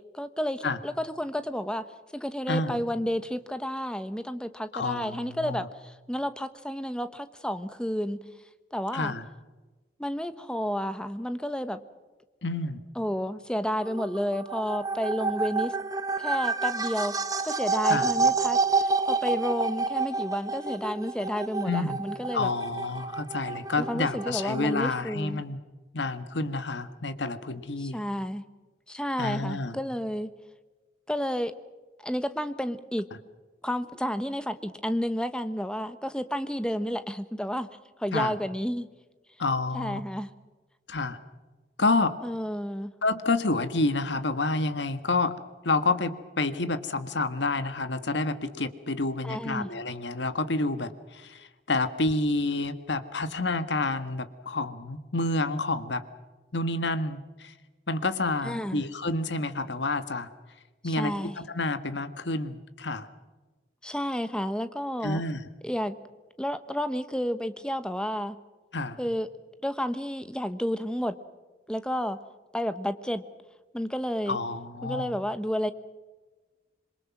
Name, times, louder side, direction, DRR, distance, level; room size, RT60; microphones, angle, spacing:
voice 1, 0.1-1.8 2.1-8.2 8.7-9.1 10.0-11.8 13.0-15.7 16.2-17.1 17.4-22.5 23.8-25.4 27.8-28.4 28.9-30.3 31.1-31.5 32.0-33.1 33.6-37.7 38.0-38.9 39.7-40.3 42.2-42.9 49.2-49.7 58.4-58.8 60.8-61.4 63.8-65.2 65.6-66.0 66.4-68.4 69.0-69.3 69.6-71.1 71.7-72.2 72.5-73.2 73.7-74.4 74.8-75.7, equal, 5° left, 11 dB, 1.0 m, -31 dB
voice 2, 2.5-2.8 4.7-5.7 8.9-9.2 12.4-12.8 17.9-18.1 21.6-22.0 22.3-25.6 25.9-28.0 29.2-29.8 38.1-38.3 39.4-40.0 40.9-41.2 41.8-42.2 43.0-45.3 45.6-56.0 56.5-57.5 57.9-60.3 60.8-63.1 65.0-65.4 68.7-69.0 74.3-75.1, left 2 dB, 80° left, 11 dB, 1.6 m, -29 dB
sound 1, 13.8-25.1, right 4 dB, 20° right, 0.9 m, -29 dB
27.0 x 22.5 x 6.1 m, 1.3 s
head